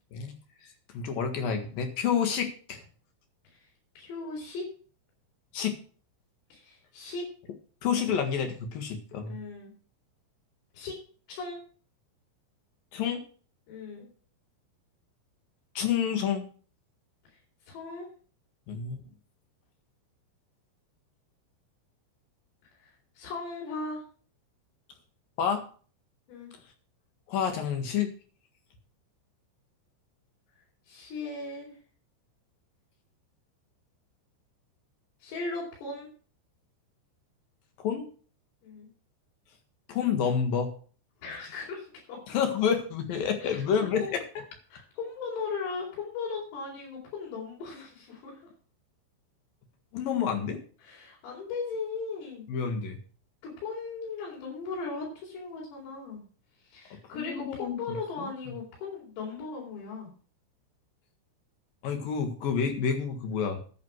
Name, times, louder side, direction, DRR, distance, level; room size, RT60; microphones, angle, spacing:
voice 1, 0.9-2.8 5.5-5.8 7.8-9.3 12.9-13.2 15.7-16.4 18.7-19.0 25.4-25.6 27.3-28.1 37.8-38.1 39.9-40.7 42.3-44.0 49.9-50.6 52.5-53.0 56.9-58.3 61.8-63.6, left 7 dB, 60° left, 6 dB, 2.8 m, -29 dB
voice 2, 4.0-4.7 6.5-7.3 9.3-9.7 10.7-11.0 11.3-11.6 13.7-14.1 17.7-18.1 22.8-24.0 26.3-26.5 30.9-31.8 35.2-36.1 38.6-38.9 41.2-42.2 43.4-44.2 44.7-48.4 50.8-52.5 53.4-56.2 56.6-60.1, left 4 dB, 90° left, -4 dB, 6.8 m, -38 dB
11.5 x 8.8 x 6.1 m, 0.41 s
omnidirectional pair, 5.9 m